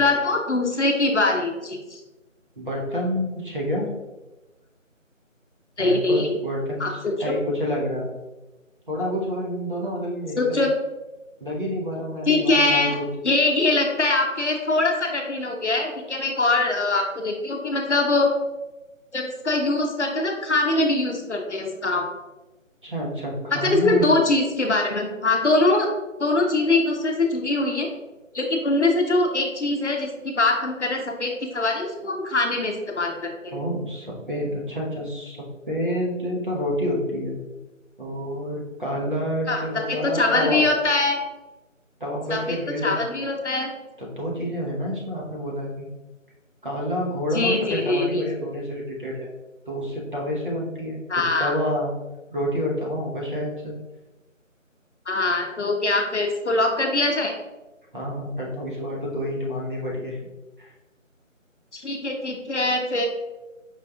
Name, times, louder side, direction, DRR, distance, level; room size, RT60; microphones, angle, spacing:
voice 1, 0.0-2.0 5.8-6.4 6.8-7.4 10.4-10.7 12.3-13.0 13.2-18.3 19.1-22.1 23.5-25.9 26.2-27.9 28.3-33.6 39.5-39.6 39.9-41.2 42.3-43.7 47.3-48.2 51.1-51.5 55.1-57.3 61.7-63.1, left 2 dB, 60° left, 3 dB, 0.7 m, -23 dB
voice 2, 2.6-3.9 5.8-8.1 8.9-10.6 11.4-13.1 22.8-24.1 33.5-37.4 38.0-40.6 42.0-43.0 44.0-45.9 46.6-49.3 49.7-51.9 52.3-53.8 57.9-60.2 60.6-60.7, equal, 40° right, -4 dB, 1.0 m, -28 dB
5.2 x 2.4 x 3.4 m, 1.1 s
figure-of-eight pair, 170°, 40 cm